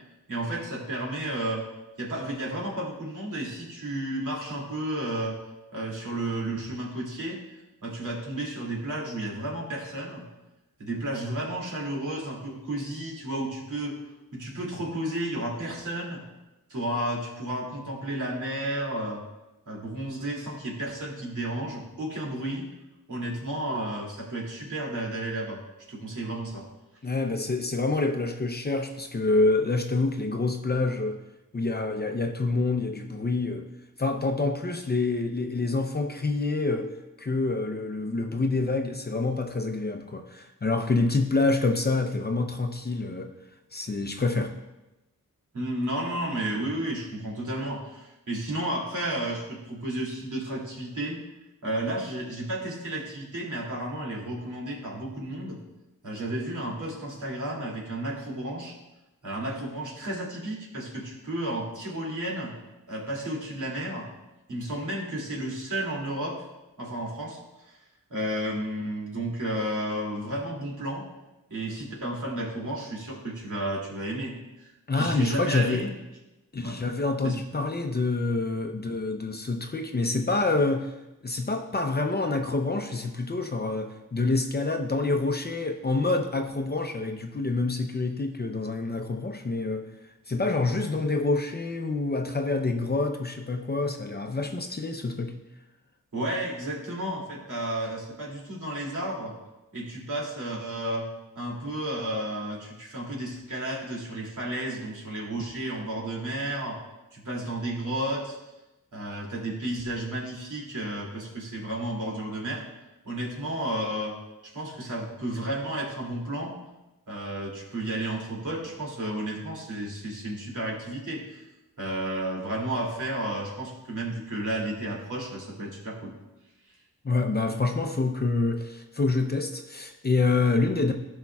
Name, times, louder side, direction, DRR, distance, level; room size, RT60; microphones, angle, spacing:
voice 1, 0.3-1.6 2.0-5.4 5.7-7.4 7.8-10.3 10.8-14.0 14.3-16.2 16.7-19.2 19.7-22.7 23.1-25.6 25.9-26.6 45.5-51.2 51.6-55.6 56.0-58.8 59.2-62.5 62.9-64.1 64.5-66.4 66.8-67.4 67.6-67.8 68.1-71.1 71.5-74.3 74.6-76.0 76.6-76.8 77.2-77.4 96.1-99.3 99.7-101.1 101.4-106.8 107.1-108.4 108.9-112.6 113.0-114.1 114.4-116.5 117.1-121.4 121.8-126.1, right 1 dB, 65° right, -3 dB, 2.7 m, -32 dB
voice 2, 27.0-31.2 31.5-33.7 34.0-36.9 37.2-43.3 43.7-44.5 74.9-75.8 76.5-80.9 81.2-89.9 90.3-95.3 127.0-130.9, left 3 dB, 30° left, 5 dB, 0.7 m, -27 dB
15.0 x 5.6 x 2.4 m, 0.99 s
cardioid pair, 65°, 33 cm